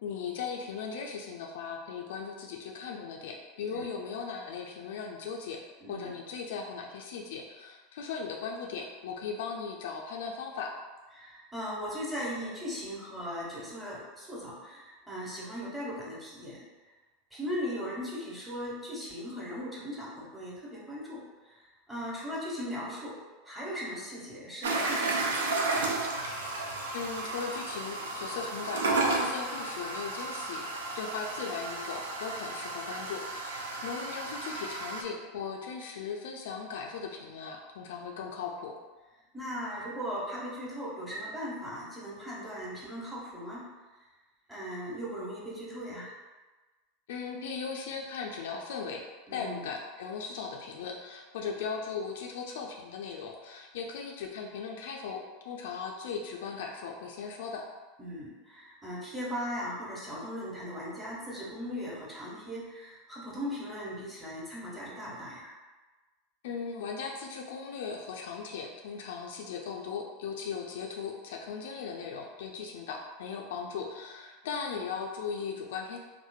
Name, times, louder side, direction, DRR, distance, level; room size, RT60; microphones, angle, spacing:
voice 1, 0.0-5.6 5.9-10.7 26.9-30.6 30.9-38.8 47.1-49.0 49.3-57.7 66.4-76.0, left 6 dB, 70° left, 1 dB, 0.3 m, -38 dB
voice 2, 5.8-6.1 11.1-16.7 17.3-23.2 23.4-25.9 39.3-43.6 44.5-46.1 49.3-49.7 58.0-65.5, equal, 10° right, -7 dB, 1.0 m, -38 dB
Flushing toliet, 24.6-35.0, right 2 dB, 80° right, 0.3 m, -33 dB
3.0 x 2.1 x 2.3 m, 1.2 s
hypercardioid pair, 85°, 0 cm